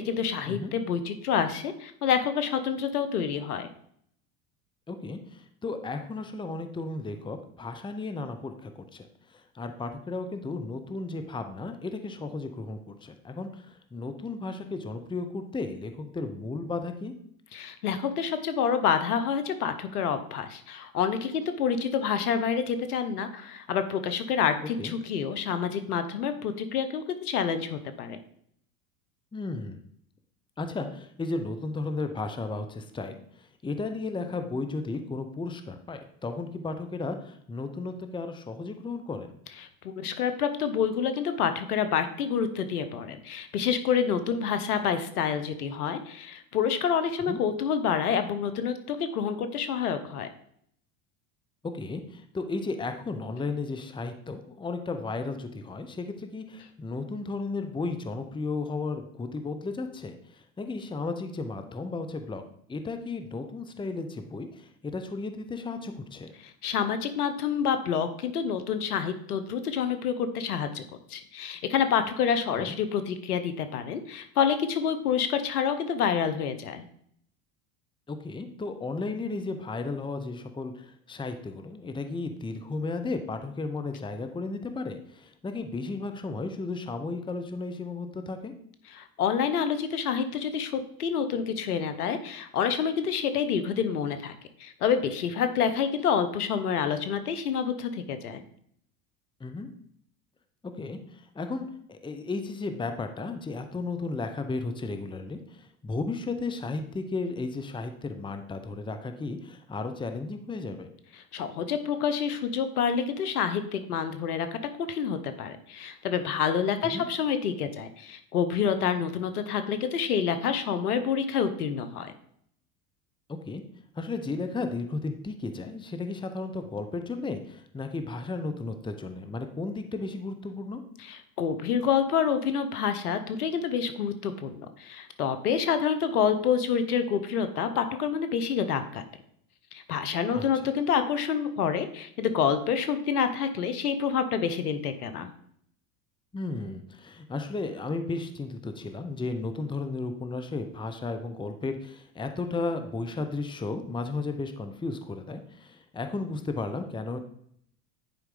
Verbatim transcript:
কিন্তু সাহিত্যে হুম। বৈচিত্র্য আসে ও লেখকের স্বতন্ত্রতাও তৈরি হয়। ওকে। তো এখন আসলে অনেক তরুণ লেখক ভাষা নিয়ে নানা পরীক্ষা করছেন। আর পাঠকেরাও কিন্তু নতুন যে ভাবনা এটাকে সহজে গ্রহণ করছেন। এখন নতুন ভাষাকে জনপ্রিয় করতে লেখকদের মূল বাধা কি? লেখকদের সবচেয়ে বড় বাধা হয় যে পাঠকের অভ্যাস। অনেকে কিন্তু পরিচিত ভাষার বাইরে যেতে চান না। আবার প্রকাশকের আর্থিক ওকে। ঝুঁকি ও সামাজিক মাধ্যমের প্রতিক্রিয়াকেও কিন্তু চ্যালেঞ্জ হতে পারে। হুম। আচ্ছা, এই যে নতুন ধরনের ভাষা বা হচ্ছে স্টাইল, এটা নিয়ে লেখা বই যদি কোনো পুরস্কার পায়, তখন কি পাঠকেরা নতুনত্বকে আরো সহজে গ্রহণ করেন? পুরস্কারপ্রাপ্ত বইগুলো কিন্তু পাঠকেরা বাড়তি গুরুত্ব দিয়ে পড়েন, বিশেষ করে নতুন ভাষা বা স্টাইল যদি হয়। পুরস্কার অনেক সময় হুম। কৌতূহল বাড়ায় এবং নতুনত্বকে গ্রহণ করতে সহায়ক হয়। ওকে। তো এই যে এখন অনলাইনে যে সাহিত্য অনেকটা ভাইরাল যদি হয়, সেক্ষেত্রে কি নতুন ধরনের বই জনপ্রিয় হওয়ার গতি বদলে যাচ্ছে? নাকি সামাজিক যে মাধ্যম বা হচ্ছে ব্লগ, এটা কি নতুন স্টাইলের যে বই, এটা ছড়িয়ে দিতে সাহায্য করছে? সামাজিক মাধ্যম বা ব্লগ কিন্তু নতুন সাহিত্য দ্রুত জনপ্রিয় করতে সাহায্য করছে। এখানে পাঠকেরা হুম। সরাসরি প্রতিক্রিয়া দিতে পারেন, ফলে কিছু বই পুরস্কার ছাড়াও কিন্তু ভাইরাল হয়ে যায়। ওকে। তো অনলাইনের এই যে ভাইরাল হওয়া যে সকল সাহিত্যগুলো, এটা কি দীর্ঘমেয়াদে পাঠকের মনে জায়গা করে নিতে পারে? নাকি বেশিরভাগ সময় শুধু সাময়িক আলোচনায় সীমাবদ্ধ থাকে? অনলাইনে আলোচিত সাহিত্য যদি সত্যি নতুন কিছু এনে দেয়, অনেক সময় কিন্তু সেটাই দীর্ঘদিন মনে থাকে। তবে বেশিরভাগ লেখাই কিন্তু অল্প সময়ের আলোচনাতেই সীমাবদ্ধ থেকে যায়। উহু। ওকে। এখন এ এই যে, যে ব্যাপারটা যে এত নতুন লেখা বের হচ্ছে রেগুলারলি, ভবিষ্যতে সাহিত্যিকের এই যে সাহিত্যের মানটা ধরে রাখা কি আরো চ্যালেঞ্জিং হয়ে যাবে? সহজে প্রকাশের সুযোগ বাড়লে কিন্তু সাহিত্যিক মান ধরে রাখাটা কঠিন হতে পারে। তবে ভালো লেখা উহু। সবসময় টিকে যায়। গভীরতা আর নতুনত্ব থাকলে কিন্তু সেই লেখা সময়ের পরীক্ষায় উত্তীর্ণ হয়। ওকে। আসলে যে লেখা দীর্ঘদিন টিকে যায়, সেটা কি সাধারণত গল্পের জন্যে নাকি ভাষার নতুনত্বের জন্যে? মানে কোন দিকটা বেশি গুরুত্বপূর্ণ? গভীর গল্প আর অভিনব ভাষা দুটোই কিন্তু বেশ গুরুত্বপূর্ণ। তবে সাধারণত গল্প ও চরিত্রের গভীরতা পাঠকের মনে বেশি দাগ কাটে। ভাষার আচ্ছা। নতুনত্ব কিন্তু আকর্ষণ করে, কিন্তু গল্পের শক্তি না থাকলে সেই প্রভাবটা বেশি দিন টেকে না। হুম। আসলে আমি বেশ চিন্তিত ছিলাম যে নতুন ধরনের উপন্যাসে ভাষা এবং গল্পের এতটা বৈসাদৃশ্য মাঝে, মাঝে বেশ কনফিউজ করে দেয়। এখন বুঝতে পারলাম কেন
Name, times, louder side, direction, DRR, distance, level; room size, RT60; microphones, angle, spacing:
voice 1, 0.0-3.7 17.5-28.2 39.8-50.3 66.4-70.8 71.1-76.8 89.0-94.3 94.6-98.4 111.3-114.6 114.9-122.1 131.0-139.0 139.7-145.3, left 7 dB, 90° left, 10 dB, 0.9 m, -28 dB
voice 2, 4.9-17.1 24.8-24.9 29.3-29.8 30.6-39.4 47.3-47.4 51.6-62.4 62.7-66.3 72.6-72.8 78.1-88.5 99.4-99.7 100.6-110.9 116.8-117.0 123.3-123.6 124.0-130.8 140.3-140.4 146.3-157.2, left 3 dB, 10° left, 7 dB, 0.8 m, -34 dB
10.5 x 4.7 x 3.9 m, 0.67 s
hypercardioid pair, 90°, 44 cm